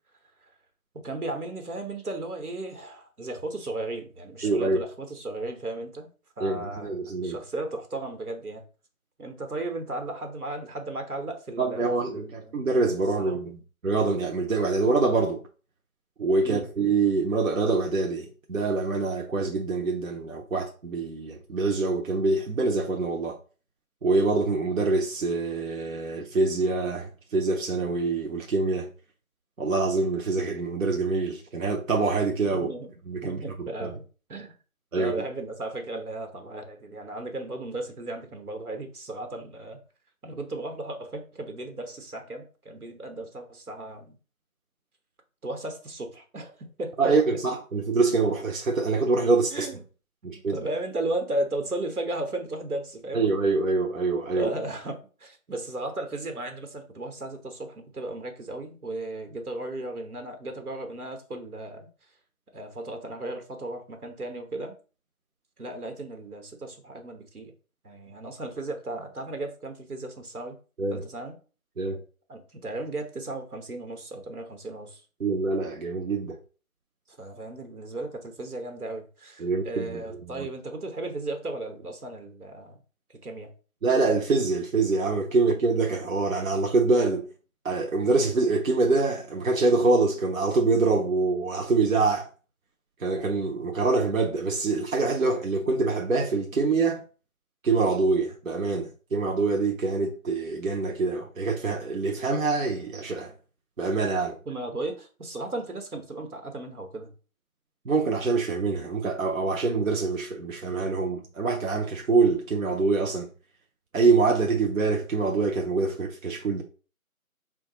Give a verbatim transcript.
وكان بيعاملني فاهم أنت اللي هو إيه، زي إخواته الصغيّرين، يعني مش أيوه، ولاده، لأ أيوه. إخواته الصغيّرين فاهم أنت؟ فشخصية تُحترم بجد يعني. أنت طيب أنت علّق حد مع حد معاك علّق في طب ال هو في ال كان في مُدرّس باروح له رياضة من من ابتدائي وإعدادي ورياضة برضه، وكان إمم. في رياضة رياضة وإعدادي، ده بأمانة كويس جدًا، جدًا وواحد بي بيعزّه أوي، كان بيحبنا زي إخواتنا والله. وبرضه م مُدرّس الفيزيا، الفيزيا في ثانوي والكيميا، والله العظيم الفيزيا كان مُدرّس جميل، كان هاد طبعه هادي كده و فاهم. أنا أيوه. باحب الناس على فكرة اللي هي طبعها هادي دي، يعني عندي كان برضه مُدرّس الفيزيا عندي كان برضه هادي، بس صراحةً أنا كنت باروح له حرفيًا كان بيدّيني الدرس الساعة كام؟ كان بيبقى الدرس بتاعه الساعة تروح الساعة ستة الصبح آه أيوه صح، اللي في دروس كده باروح أنا كنت باروح رياضة ستة الصبح مش أنت فيزيا. فاهم أنت اللي هو أنت أنت بتصلّي الفجر حرفيًا بتروح الدرس فاهم؟ أيوه، أيوه، أيوه، أيوه، ف أيوه. بس صراحةً الفيزيا مع إني مثلًا كنت باروح الساعة ستة الصبح أنا كنت بابقى مركّز أوي، وجيت أغيّر إن أنا جيت أجرّب إن أنا أدخل آآ فترات أنا أغيّر الفترة وأروح مكان تاني وكده، لأ لقيت إن الستة الصبح أجمل بكتير. يعني أنا أصلًا الفيزيا بتاع أنت عارف أنا جايب كام في الفيزيا أصلًا في الثانوي، كام؟ تالتة ثانوي؟ كام؟ أنا تقريبًا جايب تسعة وخمسين ونُص أو تمانية وخمسين ونُص. لا، لأ جميل جدًا. ففاهمني، بالنسبة لي كانت الفيزيا جامدة أوي. جميل جدًا آآ والله. طيب أنت كنت بتحب الفيزيا أكتر والّا ال أصلًا ال الكيميا؟ لا، لأ الفيزيا، الفيزيا يا عم الكيميا الكيميا ده كان حوار، يعني على النقيض بقى ال آآ مُدرّس الفيز الكيميا ده ما كانش هادي خالص، كان على طول بيضرب وعلى طول بيزعّق، كان كان مكرهنا في المادة، بس الحاجة الوحيدة اللي هو اللي كنت باحبها في الكيميا، الكيميا العضوية بأمانة، الكيميا العضوية دي كانت جنة كده، هي كانت فيها اللي يفهمها يعشقها، بأمانة يعني. كيميا عضوية، بس صراحةً في ناس كانت بتبقى متعقدة منها وكده. ممكن عشان مش فاهمينها، ممكن أو أو عشان المدرس مش مش فاهمها لهم، الواحد كان عامل كشكول كيميا عضوية أصلًا، أي معادلة تيجي في بالك الكيميا العضوية كانت موجودة في في الكشكول ده.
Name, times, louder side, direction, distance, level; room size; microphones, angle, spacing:
voice 1, 0.9-6.1 6.4-8.6 9.2-12.6 13.2-13.4 16.4-16.7 32.5-34.5 35.0-39.8 40.2-44.2 45.4-47.1 49.5-49.8 50.2-53.2 54.3-61.9 62.5-64.7 65.6-67.5 67.8-70.6 70.9-71.4 72.3-75.0 77.1-82.8 83.2-83.5 104.4-107.1, right 2 dB, 90° right, 1.1 m, -35 dB
voice 2, 4.4-4.8 6.4-7.4 11.6-15.4 16.2-23.4 24.0-28.9 29.6-32.7 33.1-33.9 34.9-35.1 47.0-49.7 50.2-50.6 53.1-54.5 70.8-71.0 71.8-72.0 75.2-76.4 79.4-80.5 83.8-87.2 87.6-92.3 93.0-97.0 97.6-103.3 103.8-104.4 107.9-113.3 113.9-116.6, right 3 dB, 65° right, 0.6 m, -25 dB
4.4 x 2.3 x 2.8 m
figure-of-eight pair, 180°, 43 cm